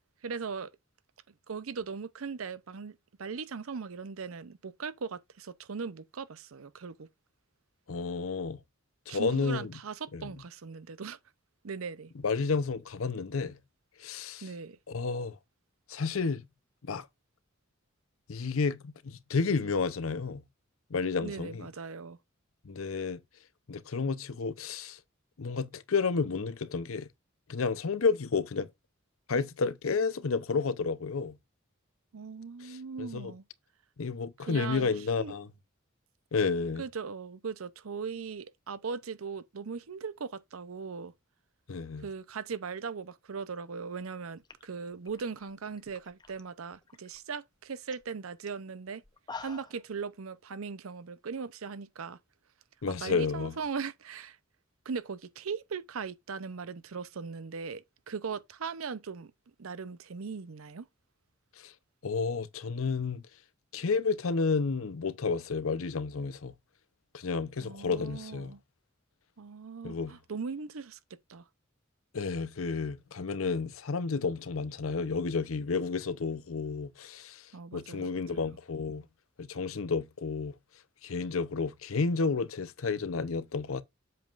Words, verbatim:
그래서 거기도 너무 큰데 만, 만리장성 막 이런 데는 못 갈 것 같아서 저는 못 가봤어요, 결국. 어, 중국을 한 저는 다섯 번 예, 갔었는데도. 네네네. 만리장성 가봤는데, 네. 어, 사실 막 이게 되게 유명하잖아요. 네네, 만리장성이. 맞아요. 근데 근데 그런 거 치고 뭔가 특별함을 못 느꼈던 게 그냥 성벽이고 그냥 가이드 따라 계속 그냥 걸어가더라고요. 그래서 어, 이게 뭐 큰 의미가 그냥 힘, 있나? 예, 그죠, 그죠. 저희 아버지도 너무 힘들 것 같다고, 예, 그, 가지 말자고 막 그러더라고요. 왜냐면 그 모든 관광지에 갈 때마다 이제 시작했을 땐 낮이었는데, 한 바퀴 둘러보면 밤인 경험을 끊임없이 하니까, 아, 맞아요. 만리장성은, 근데 거기 케이블카 있다는 말은 들었었는데, 그거 타면 좀 나름 재미있나요? 어, 저는 케이블 타는 못 타봤어요. 만리장성에서 그냥 계속 걸어 다녔어요. 어, 아, 그리고 너무 힘드셨겠다. 예, 그 가면은 사람들도 엄청 많잖아요. 여기저기 외국에서도 오고 아, 뭐 맞아요, 중국인도 맞아요. 많고 정신도 없고 개인적으로 개인적으로 제 스타일은 아니었던 것 같아요.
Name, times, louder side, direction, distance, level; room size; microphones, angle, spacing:
voice 1, 0.2-0.7 1.5-7.1 9.1-11.2 11.6-12.1 14.4-14.8 21.2-22.2 32.1-33.4 34.4-35.3 36.8-41.1 42.0-49.0 49.4-52.2 52.9-54.4 54.9-59.3 59.6-60.9 67.6-68.6 69.4-71.0 71.3-71.4 77.5-78.6, right 5 dB, 90° right, 0.6 m, -39 dB
voice 2, 7.9-8.6 9.1-9.7 10.1-10.3 12.2-13.6 14.0-14.4 14.9-15.4 15.9-16.4 16.8-17.1 18.3-20.4 20.9-21.7 22.6-23.2 23.7-25.0 25.4-27.1 27.5-28.7 29.3-31.4 32.6-33.3 34.0-35.5 36.3-36.8 41.7-42.1 52.8-53.5 61.6-61.7 62.0-63.2 63.7-66.5 67.1-68.5 69.8-70.1 72.1-77.4 77.7-79.0 79.4-80.6 81.0-83.8, left 4 dB, 80° left, 0.7 m, -31 dB
sound 1, 44.0-44.1 44.4-46.4 46.7-47.2 47.5-47.6 47.9-48.1 48.5-48.6 49.0-49.8, left 4 dB, 20° left, 0.7 m, -47 dB
7.7 x 7.4 x 2.5 m
head